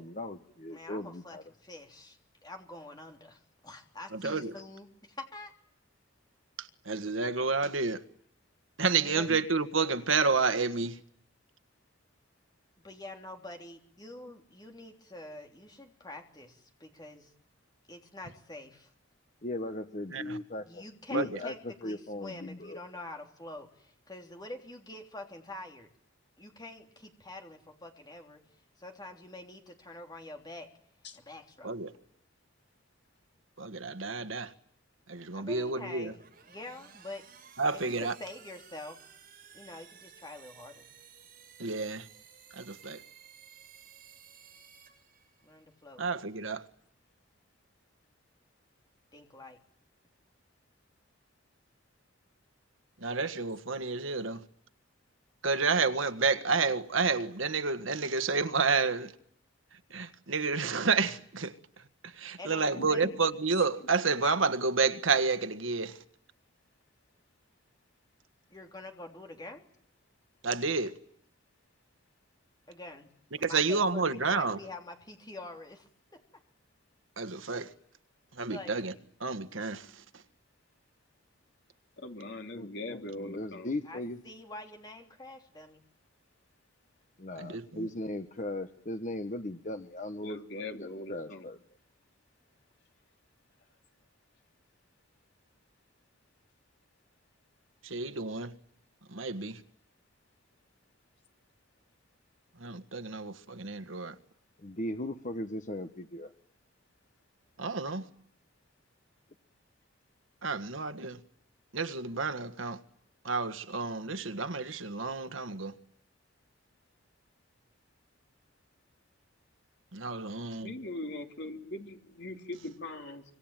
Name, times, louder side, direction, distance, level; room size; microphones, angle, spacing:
voice 1, 0.0-1.4 9.0-9.4 19.4-20.8 21.1-21.5 21.8-22.8 82.5-84.2 87.2-90.4 90.7-91.6 104.6-106.3, left 1 dB, 40° left, 1.3 m, -38 dB
voice 2, 0.7-2.2 2.4-5.5 9.1-9.3 12.8-17.3 17.9-18.9 20.1-20.2 20.6-25.9 26.4-28.4 28.8-30.7 31.1-31.8 35.3-36.2 36.5-37.2 37.7-39.0 39.5-40.9 45.4-46.0 49.1-49.6 62.4-63.2 68.5-69.6 72.7-73.1 73.4-76.2 78.5-78.7 83.8-85.8, left 2 dB, 20° left, 3.4 m, -46 dB
voice 3, 4.1-4.5 6.6-8.0 8.8-11.0 20.1-20.4 21.1-21.4 31.6-31.9 33.6-34.5 35.1-36.1 37.6-38.1 41.6-42.1 42.5-43.0 46.0-46.6 53.0-54.4 55.4-59.1 59.9-61.5 62.0-66.0 70.4-71.0 73.4-74.6 77.2-77.7 78.3-78.9 79.2-80.0 87.4-87.9 97.8-98.5 99.1-99.6 102.6-104.2 107.6-108.1 110.4-111.2 111.7-112.8 113.2-115.7 119.9-120.7, right 4 dB, 90° right, 1.6 m, -30 dB
sound 1, 35.9-45.6, right 8 dB, 45° right, 7.5 m, -55 dB
voice 4, 62.8-63.2 82.0-83.7 90.2-91.5 120.6-123.2, left 2 dB, 60° left, 3.3 m, -41 dB
26.0 x 24.5 x 9.1 m
head